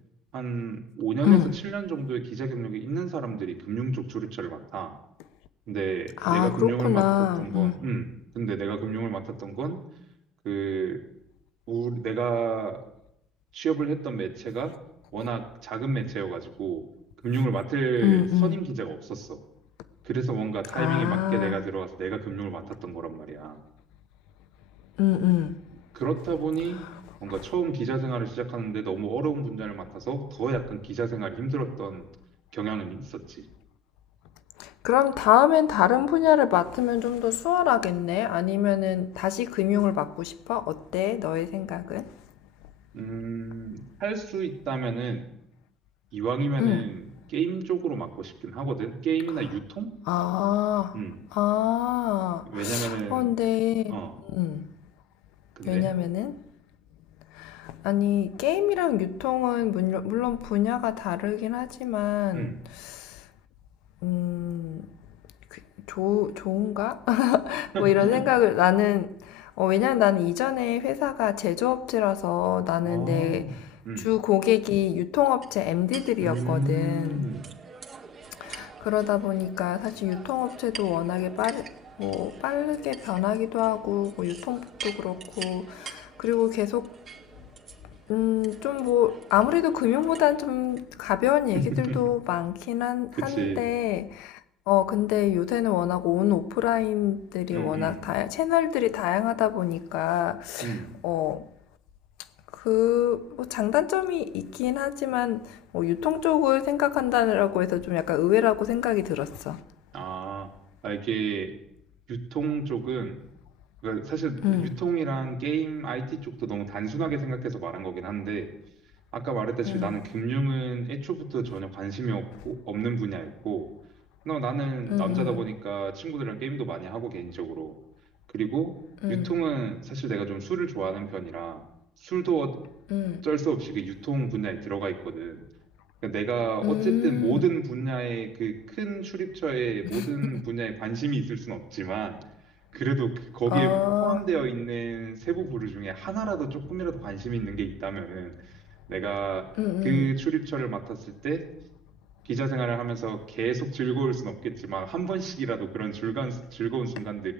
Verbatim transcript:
한 오 년에서 음. 칠 년 정도의 기자 경력이 있는 사람들이 금융 쪽 졸업자를 맡아. 근데 아, 내가 금융을 그렇구나. 맡았던 건, 음. 음, 근데 내가 금융을 맡았던 건, 그, 우- 내가 취업을 했던 매체가 워낙 작은 매체여가지고, 금융을 맡을 음, 선임 음. 기자가 없었어. 그래서 뭔가 타이밍에 맞게 내가 아, 들어와서 내가 금융을 맡았던 거란 말이야. 음, 음. 그렇다 보니 뭔가 처음 기자 생활을 시작하는데 너무 어려운 분야를 맡아서 더 약간 기자 생활이 힘들었던 경향은 있었지. 그럼 다음엔 다른 분야를 맡으면 좀 더 수월하겠네? 아니면은 다시 금융을 맡고 싶어? 어때? 너의 생각은? 음, 할 수 있다면은 응. 이왕이면은 게임 쪽으로 맡고 싶긴 하거든. 게임이나 유통? 아, 음, 아. 어, 왜냐면은, 근데, 어, 음. 근데, 왜냐면은? 아니, 게임이랑 유통은 물론 물론 분야가 다르긴 하지만, 음, 음, 그, 조, 좋은가? 뭐 이런 생각을 나는, 어, 왜냐면 나는 이전에 회사가 제조업체라서 나는 내 어, 주 음, 고객이 유통업체 엠디들이었거든. 음, 그러다 보니까 사실 유통업체도 워낙에 빠르, 뭐 빠르게 변하기도 하고, 뭐 유통법도 그렇고, 그리고 계속 음, 좀 뭐, 아무래도 금융보다는 좀 가벼운 얘기들도 많긴 한, 그치. 한데, 어, 근데 요새는 워낙 온 오프라인들이 음, 워낙 음, 다양, 채널들이 다양하다 보니까, 음, 어, 그, 뭐 장단점이 있긴 하지만, 뭐 유통 쪽을 생각한다라고 해서 좀 약간 의외라고 생각이 들었어. 아, 아, 이게 유통 쪽은 그러니까 사실 응, 유통이랑 게임 아이티 쪽도 너무 단순하게 생각해서 말한 거긴 한데 아까 말했듯이 응, 나는 금융은 애초부터 전혀 관심이 없고 없는 분야였고 너 나는 남자다 응, 보니까 친구들이랑 게임도 많이 하고 개인적으로 그리고 응, 유통은 사실 내가 좀 술을 좋아하는 편이라 술도 응, 어쩔 수 없이 그 유통 분야에 들어가 있거든. 그러니까 내가 응, 어쨌든 음, 모든 분야의 그 큰 출입처에 모든 분야에 관심이 있을 순 없지만 그래도 그 거기에 아, 포함되어 있는 세부 부류 중에 하나라도 조금이라도 관심 있는 게 있다면은 내가 응, 그 응, 출입처를 맡았을 때 기자 생활을 하면서 계속 즐거울 순 없겠지만 한 번씩이라도 그런 즐거운, 즐거운 순간들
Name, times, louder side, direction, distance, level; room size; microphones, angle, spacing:
voice 1, 0.3-4.9 5.7-7.0 7.4-8.1 8.3-9.8 10.4-11.0 11.7-12.8 13.5-14.7 15.1-16.8 17.2-19.4 20.0-23.6 25.9-26.8 27.2-32.0 32.5-33.4 42.9-45.3 46.1-49.9 50.9-51.2 52.5-53.3 53.9-54.1 55.6-55.9 62.3-62.6 67.7-68.2 72.8-73.6 73.8-74.1 76.2-77.5 91.5-91.9 93.3-93.6 97.5-98.1 100.6-100.9 109.9-110.5 110.8-111.5 112.1-113.2 113.8-118.5 119.1-123.7 124.2-127.8 128.3-128.7 129.1-131.6 132.0-132.5 133.2-135.4 136.0-142.2 142.7-143.7 144.0-148.3 148.9-149.4 149.8-151.4 152.2-157.3, right 5 dB, 70° right, 2.7 m, -30 dB
voice 2, 6.2-7.8 18.0-18.6 20.7-21.6 25.0-25.5 34.8-42.1 46.6-46.9 50.1-50.9 51.3-54.0 54.3-54.7 55.7-56.3 57.8-62.5 64.0-64.8 65.9-69.1 69.6-73.4 74.0-77.3 78.5-81.6 82.0-85.7 86.2-86.9 88.1-94.3 94.7-100.8 101.0-101.4 102.6-105.4 105.7-109.6 114.4-114.7 119.6-120.0 124.9-125.4 129.0-129.3 132.9-133.2 136.6-137.4 139.9-140.1 143.5-144.3 149.6-150.1, left 13 dB, 85° left, 0.8 m, -25 dB
sound 1, 75.4-90.8, right 6 dB, 45° right, 2.0 m, -45 dB
17.0 x 7.9 x 9.9 m
supercardioid pair, 95°, 0 cm